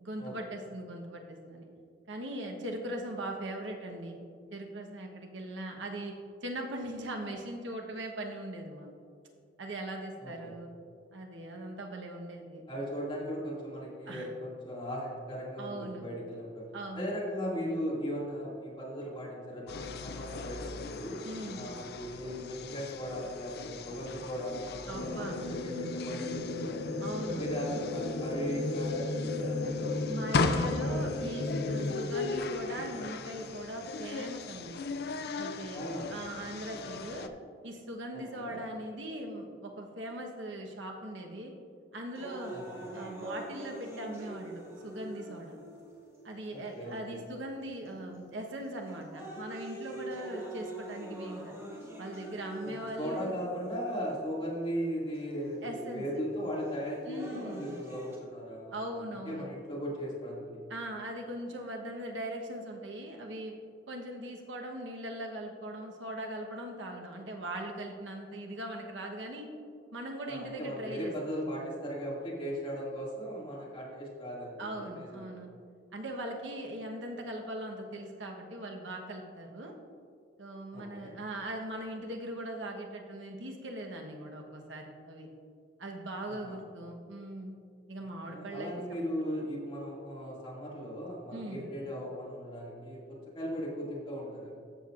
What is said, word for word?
గొంతు పట్టేస్తుంది, గొంతు పట్టేస్తుందని. కానీ చెరుకు రసం బా ఫేవరెట్ అండి. చెరుకు రసం ఎక్కడికెళ్ళినా అది చిన్నప్పటి నుంచి ఆ మెషిన్ చూడటమే పని ఉండేది మాకు. అది ఎలా తీస్తారు? ఓకే. అది అదంతా భలే ఉండేది. అవి చూడడానికి కూడా కొంచెం మనకి కొంచెం ఆసక్తికరంగా ఉంటుంది అవును. బయటికెళ్ళినప్పుడు. అదే అవును. రకంగా మీరు ఏమన్నా ఈ పద్ధతులు పాటించారా? అంటే మీరు సమ్మర్‌లో బయటికెళ్ళినప్పుడు హ్మ్. ఆహ్, మీకు ఈ ఉమ్మేసుకోవడాలు లేకపోతే గురజేసుకోవడాలు కొంతమంది అబ్బా! మనకి చెట్టు కింద పడుకుంటుంటే అవును. మీరు ఆహ్, అవి అవి మీరెవరైనా చూసారా లైవ్‌లో? మా ఏరియాలో ఈ స్ సొసాలిటీ సోడా, నిమ్మకాయ సోడా ఫేమస్ అనమాట. అయితే ఆ! ఆంధ్ర సైడు. ఈ సుగంధి ఓకే. సోడా అనేది ఒక ఫేమస్ షాప్ ఉండేది. అందులో ఆహ్, బాటిల్‌లో పెట్టి అమ్మేవాళ్ళు సుగంధి సోడా. అది ఎ ఓకే. అది ఓకే. సుగంధి ఆహ్, ఎసెన్స్ అనమాట. మనం ఇంట్లో కూడా చేసుకోవటానికి వీలుగా. వాళ్ళ దగ్గర ఓకే. అమ్మేవాళ్ళు సోడా కాకుండా సుగంధి ఇది ఎసెన్స్. వేదులతో వాళ్ళు తయారు చేసి వాళ్ళు హ్మ్. మీకు అమ్ముతున్నారా? ఓకే. అంటే మన అవునవును. ఇంట్లో కూడా చేసుకోవడానికి. ఆ! అది కొంచెం వ దాని మీద డైరెక్షన్స్ ఉంటాయి. అవి కొంచెం తీసుకోవడం, నీళ్ళల్లో కలుపుకోవడం, సోడా కలపడం, తాగడం. అంటే వాళ్ళు కలిపినంత ఇదిగా మనకి రాదు గానీ, మనం గూడా ఆ! ఇంటి అంటే దగ్గర వాళ్ళు ట్రై వేరే పద్ధతులు చేసుకోవచ్చు. పాటిస్తారు కాబట్టి టేస్ట్ రావడం కోసం మనకు ఆ టేస్ట్ రాదంతే. అది అవును. నిజమే. అవును. అంటే వాళ్ళకి ఎంతెంత కలపాలో అంత తెలుసు కాబట్టి వాళ్ళు బా కలుపుతారు. సో, మన ఓకే. ఆ! అది మనం ఇంటి దగ్గర గూడా తాగేటట్టు నేను తీసుకెళ్ళేదాన్ని గూడా ఒక్కోసారి అవి. అది బాగా ఆహా! గుర్తు. హ్మ్. ఇక మామిడి హ్మ్. అలాగే పళ్ళయితే మీరు చెప్పక్కర్లేదు. ఈ మనం ఆహ్, సమ్మర్‌లో మనకి హ్మ్. హైడ్రేట్ అవ్వకుండా ఉండడానికి పుచ్చకాయలు కూడా ఎక్కువ తింటూ ఉంటారు.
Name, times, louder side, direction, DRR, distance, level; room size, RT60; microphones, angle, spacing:
voice 1, 0.0-1.7 2.1-4.2 4.5-6.1 6.4-8.9 9.6-10.7 11.1-12.6 14.1-14.3 15.6-16.0 16.7-17.1 21.2-21.7 24.9-25.4 27.0-27.4 30.1-34.9 35.4-35.8 36.1-37.3 37.6-41.5 41.9-42.6 42.9-45.5 46.2-51.6 52.0-53.4 55.6-56.0 57.1-57.8 58.7-59.5 60.7-63.5 63.9-69.5 69.9-71.7 74.6-75.5 75.9-79.7 80.4-85.3 85.8-87.5 87.9-88.7 89.3-89.4 91.3-91.6, right 1 dB, 85° right, 1 dB, 1.1 m, -40 dB
voice 2, 10.2-10.5 12.7-16.7 16.9-21.2 21.5-26.9 27.4-30.1 35.7-36.1 38.1-38.6 42.5-42.9 46.5-47.2 52.6-58.8 59.1-60.6 70.3-75.2 80.7-81.2 86.3-86.6 88.2-94.5, equal, 25° left, -6 dB, 2.2 m, -38 dB
sound 1, 19.7-37.3, left 4 dB, 55° left, 0.4 m, -38 dB
sound 2, 24.9-32.0, left 2 dB, 85° left, 1.1 m, -34 dB
sound 3, 42.2-46.2 46.9-47.0 47.9-48.2 48.6-54.2 55.1-55.2 56.7-58.2, right 1 dB, 15° right, 1.4 m, -44 dB
13.5 x 7.2 x 2.5 m, 2.3 s
head